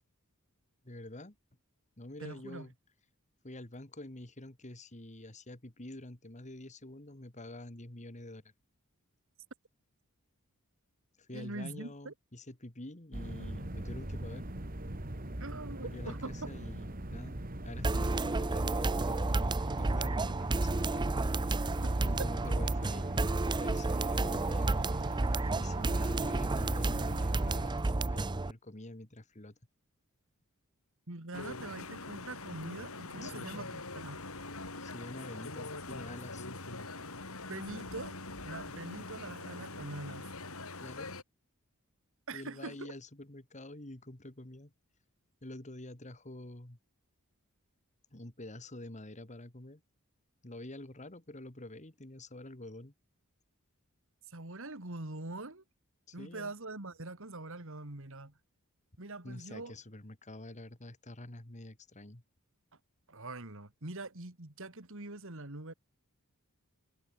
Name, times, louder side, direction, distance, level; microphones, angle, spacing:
voice 1, 0.8-1.4 2.0-2.7 3.4-8.5 11.2-14.5 15.8-19.5 19.8-21.2 22.0-23.1 23.6-24.7 25.1-25.2 25.6-29.6 33.2-33.7 34.8-36.5 40.8-41.1 42.3-44.7 45.4-46.8 48.1-49.8 50.4-52.9 56.1-56.5 59.2-62.2, left 1 dB, 35° left, 2.2 m, -47 dB
voice 2, 2.2-2.7 11.3-12.1 15.4-16.5 21.8-21.9 31.1-34.2 37.5-38.2 38.4-40.3 42.3-42.9 54.3-55.6 56.1-58.3 59.0-59.7 63.1-65.7, right 2 dB, 60° right, 2.5 m, -43 dB
sound 1, 13.1-27.7, right 1 dB, 40° right, 2.1 m, -41 dB
sound 2, 17.8-28.5, right 2 dB, 20° right, 0.5 m, -31 dB
sound 3, 31.3-41.2, left 3 dB, 70° left, 6.0 m, -43 dB
head